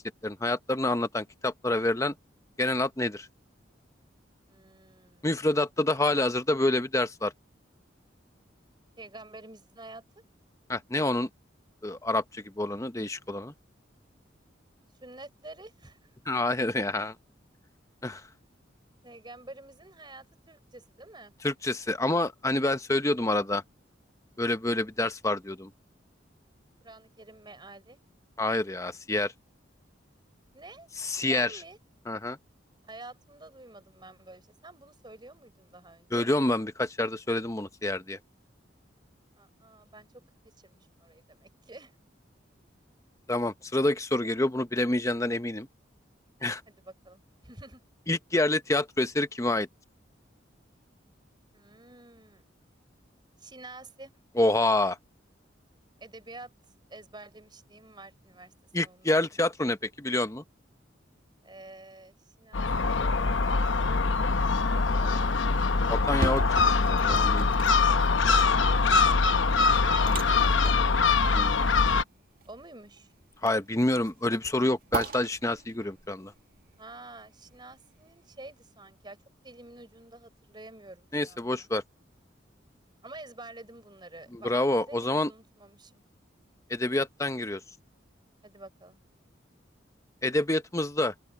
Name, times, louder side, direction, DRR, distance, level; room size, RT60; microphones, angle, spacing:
voice 1, 0.0-2.1 2.6-3.3 5.2-7.3 10.7-11.3 11.8-13.5 16.3-17.2 18.0-18.2 21.4-23.6 24.4-25.7 28.4-29.3 31.0-31.6 32.1-32.4 36.1-38.2 43.3-45.7 46.4-46.6 48.1-49.7 54.4-55.0 58.7-60.4 65.9-67.5 71.3-71.6 73.4-76.3 81.1-81.8 84.3-85.3 86.7-87.6 90.2-91.1, left 2 dB, 15° left, 0.9 m, -27 dB
voice 2, 4.5-5.3 9.0-10.0 15.0-16.1 18.1-18.2 19.0-21.4 26.8-28.0 30.5-30.9 31.2-31.8 32.9-36.3 39.4-40.1 40.4-41.9 46.7-47.8 51.5-52.4 53.4-54.1 56.0-56.5 56.9-58.5 58.8-59.2 61.4-64.0 64.4-65.4 69.8-70.9 72.5-73.1 76.8-79.2 79.4-81.7 83.0-86.0 88.4-89.0, right 2 dB, 25° right, 4.1 m, -48 dB
Gull seagull, 62.5-72.0, left 4 dB, 85° left, 0.9 m, -23 dB
sound 1, 65.9-78.0 78.4-78.5, right 2 dB, 50° right, 1.8 m, -39 dB
open air
head